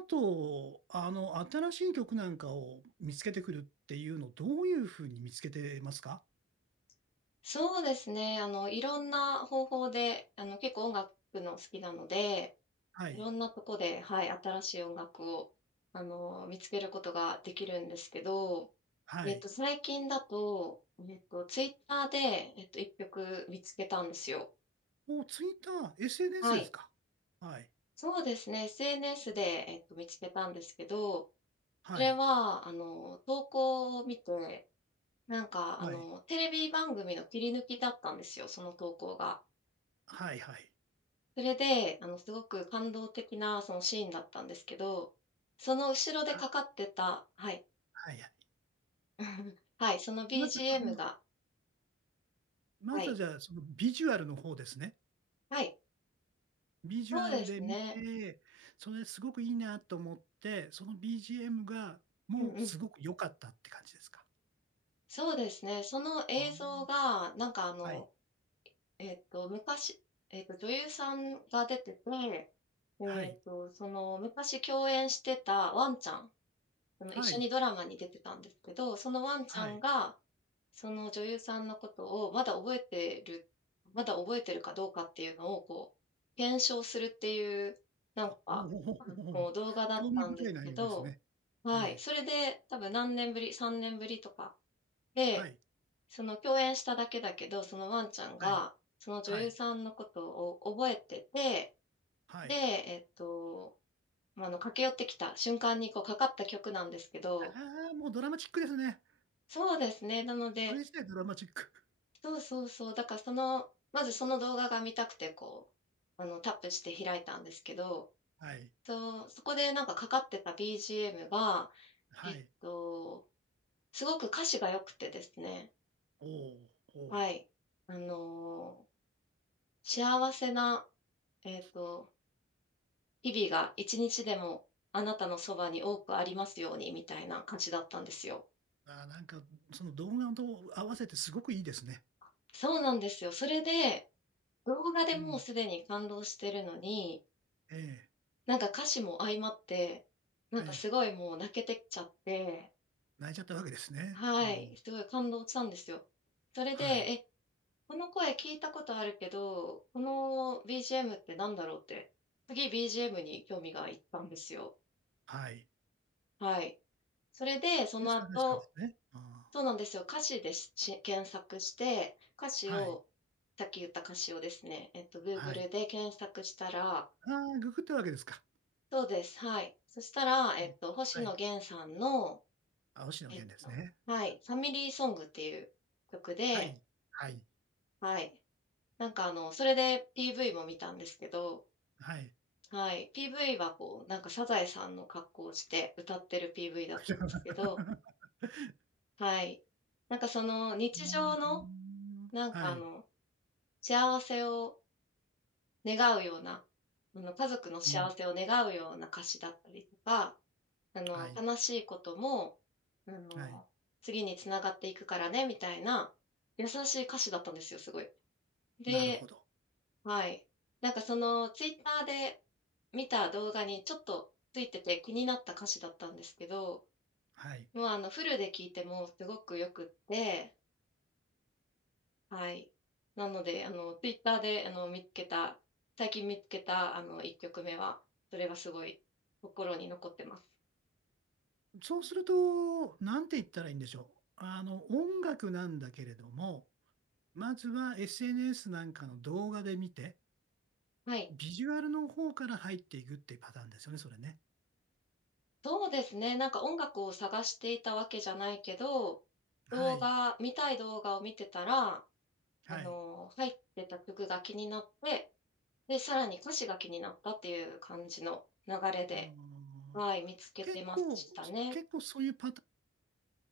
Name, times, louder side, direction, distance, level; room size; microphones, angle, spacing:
voice 1, 0.0-6.2 12.9-13.2 19.1-19.4 25.1-26.8 27.4-27.7 31.8-32.1 35.8-36.0 40.1-40.7 46.3-46.4 48.0-48.3 50.3-51.0 52.8-54.9 56.8-62.0 62.3-64.2 66.4-66.9 67.8-68.0 73.1-73.3 77.1-77.4 79.5-79.8 88.5-89.5 90.0-91.1 91.7-91.9 95.3-95.5 98.4-98.6 99.3-99.5 102.3-102.5 107.4-109.0 110.7-111.7 118.4-118.7 122.1-122.5 126.2-126.7 126.9-127.2 131.6-131.7 138.9-142.0 145.1-145.4 147.7-148.1 150.6-150.8 153.2-154.7 156.8-157.0 165.3-165.6 168.2-169.5 172.7-173.0 175.3-175.6 177.2-178.4 180.6-180.7 181.1-181.3 183.0-183.9 186.5-186.8 187.1-187.4 192.0-192.3 196.9-198.0 198.4-198.7 200.9-202.8 207.9-208.1 211.1-211.4 213.3-213.6 218.9-219.2 227.4-227.7 241.7-244.1 244.4-246.6 247.4-250.1 251.3-254.3 259.7-260.1 262.7-262.9 269.1-270.0 270.6-272.6, right 6 dB, 70° right, 0.3 m, -39 dB
voice 2, 7.4-11.0 11.3-12.5 13.1-15.4 15.9-18.7 19.2-22.9 23.1-24.4 26.4-26.6 28.0-30.0 30.3-31.2 31.9-34.6 35.3-39.3 41.4-45.1 45.6-47.6 49.2-49.5 49.8-51.1 52.9-53.1 55.5-55.7 57.1-57.9 62.4-62.7 65.1-68.0 69.0-69.9 70.3-71.8 72.1-72.4 73.0-76.3 77.0-78.5 78.8-80.1 80.8-83.4 83.9-85.8 86.4-87.7 88.2-88.6 89.1-90.4 90.8-91.1 91.6-94.5 95.2-95.4 96.1-98.7 99.1-101.7 102.4-103.7 104.4-104.9 105.2-107.5 109.5-110.7 112.2-113.6 113.9-115.6 116.2-118.0 118.9-121.9 122.2-122.3 122.6-123.2 123.9-125.7 127.1-127.4 127.9-128.7 129.8-130.8 131.4-132.1 133.2-134.6 134.9-138.4 142.5-144.0 144.7-147.2 148.5-150.0 150.5-152.7 154.1-156.0 156.5-157.2 157.9-162.0 162.5-164.7 166.4-166.7 167.3-168.6 169.5-172.1 172.4-173.0 173.7-177.0 178.9-179.7 180.0-182.4 183.3-183.4 184.1-185.6 186.2-186.7 188.0-188.3 189.0-191.6 192.7-197.0 197.6-197.8 199.2-199.5 200.1-201.6 202.3-203.0 203.8-204.7 205.8-206.6 207.1-210.3 210.9-212.5 213.1-213.6 214.0-216.1 216.6-218.0 218.8-219.2 220.0-220.4 220.8-222.3 222.9-224.2 224.5-226.8 227.7-230.5 232.3-232.6 233.2-235.5 236.0-237.9 238.3-238.9 239.6-240.4 251.1-251.3 255.6-259.1 259.7-262.0 262.7-263.5 264.2-265.2 265.9-268.4 268.7-269.2 269.9-271.0 271.4-271.8, left 3 dB, 30° left, 0.6 m, -36 dB
4.8 x 2.8 x 2.3 m
head